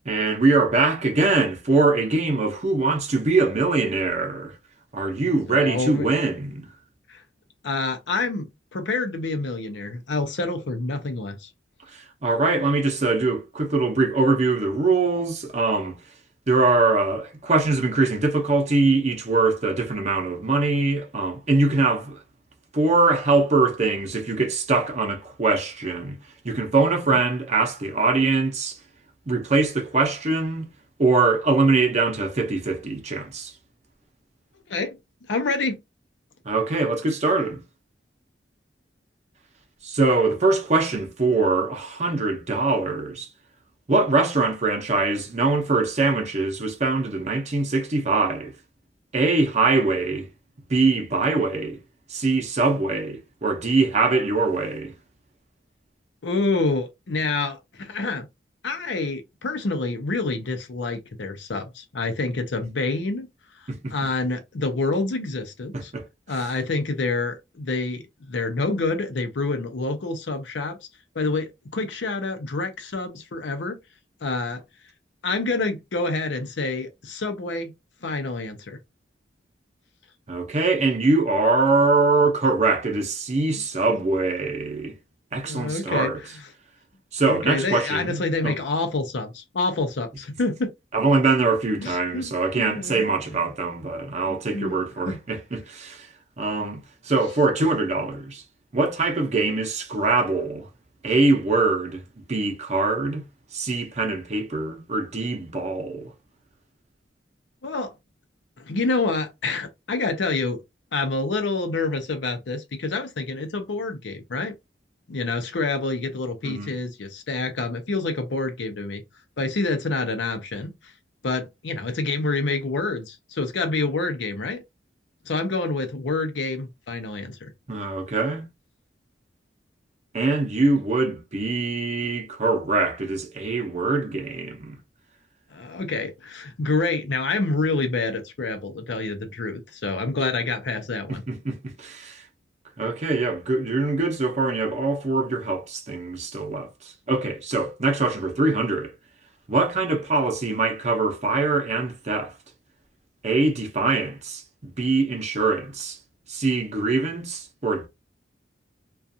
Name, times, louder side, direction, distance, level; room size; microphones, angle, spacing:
voice 1, 0.0-4.5 4.9-6.7 11.9-15.9 16.5-22.2 22.7-26.2 26.4-28.8 29.3-30.7 31.0-33.5 36.4-37.6 39.8-43.3 43.9-48.5 49.1-50.3 50.7-51.8 52.1-54.9 63.7-63.9 65.7-66.0 80.3-84.9 85.3-86.2 87.1-88.5 90.9-96.1 96.4-98.4 98.7-100.7 101.0-102.0 102.3-103.2 103.5-106.1 116.4-116.8 127.7-128.4 130.1-134.8 141.1-142.2 142.8-148.9 149.5-152.3 153.2-156.0 156.3-157.9, right 3 dB, 40° right, 0.7 m, -23 dB
voice 2, 5.2-6.1 7.1-7.2 7.6-11.5 27.1-27.2 34.7-35.0 35.3-35.8 56.2-58.3 58.6-63.3 63.9-65.9 66.3-70.8 71.1-73.8 74.2-74.6 75.2-77.7 78.0-78.8 85.4-86.4 87.2-90.7 91.8-92.3 92.6-93.4 94.3-95.2 107.6-107.9 108.6-110.6 110.9-114.5 115.1-119.0 119.4-120.7 121.2-124.6 125.3-127.5 135.5-141.2, left 3 dB, 75° left, 0.6 m, -27 dB
2.4 x 2.3 x 2.6 m
head